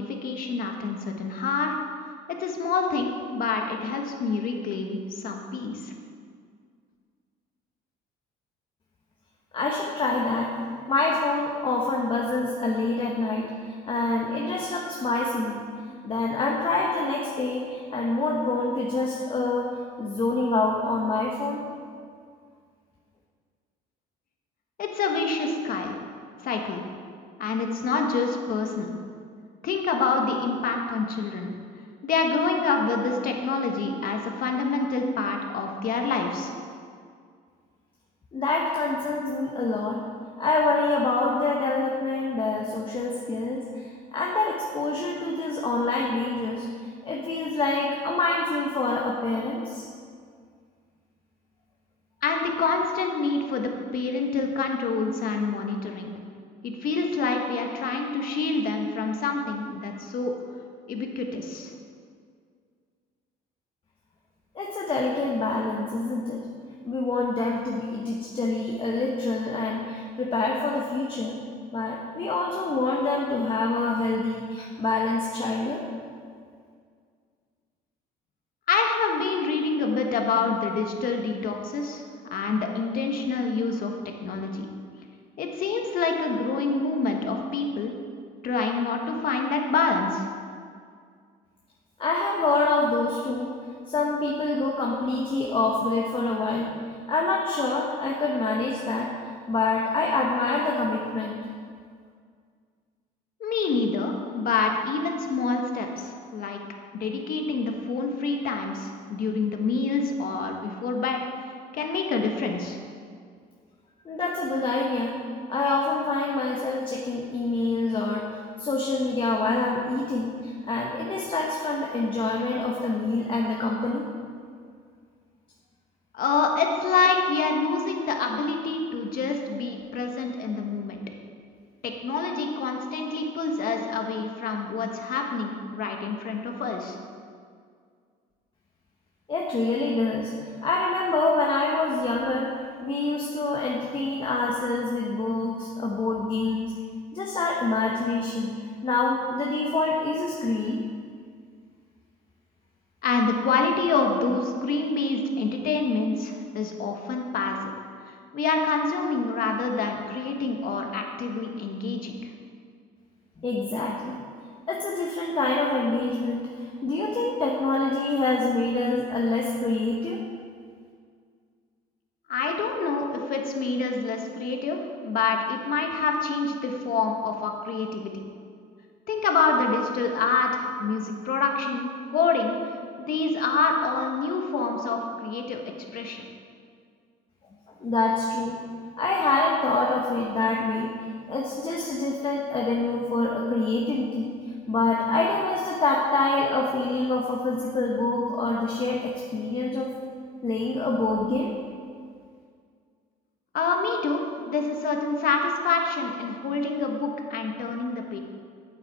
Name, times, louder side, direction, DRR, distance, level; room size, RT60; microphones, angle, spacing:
voice 1, 0.0-1.7 2.3-5.9 24.8-25.9 26.4-26.8 27.4-29.0 29.6-31.5 32.0-36.5 52.2-56.1 56.6-60.3 60.9-61.7 78.7-82.0 82.3-83.9 84.2-84.7 85.4-87.9 88.4-90.3 103.4-106.6 106.9-111.2 111.7-112.8 126.1-131.0 131.8-137.0 153.0-157.6 158.1-162.2 172.3-178.1 179.1-182.6 183.0-185.6 185.9-186.2 203.5-208.2, left 4 dB, 60° left, 3 dB, 1.3 m, -27 dB
voice 2, 9.5-10.6 10.9-15.6 16.0-21.6 38.3-40.0 40.4-49.8 64.5-66.4 66.8-71.4 71.7-75.8 92.0-93.5 93.9-96.7 97.1-99.1 99.5-101.4 114.0-115.2 115.5-118.2 118.6-124.0 139.3-142.5 142.8-146.7 147.1-148.5 148.8-150.8 163.4-164.2 164.7-170.2 187.8-188.6 189.0-190.9 191.3-194.3 194.7-199.9 200.4-201.5, left 3 dB, 30° left, -1 dB, 1.0 m, -26 dB
8.4 x 8.1 x 4.7 m, 2.1 s
cardioid pair, 110°, 17 cm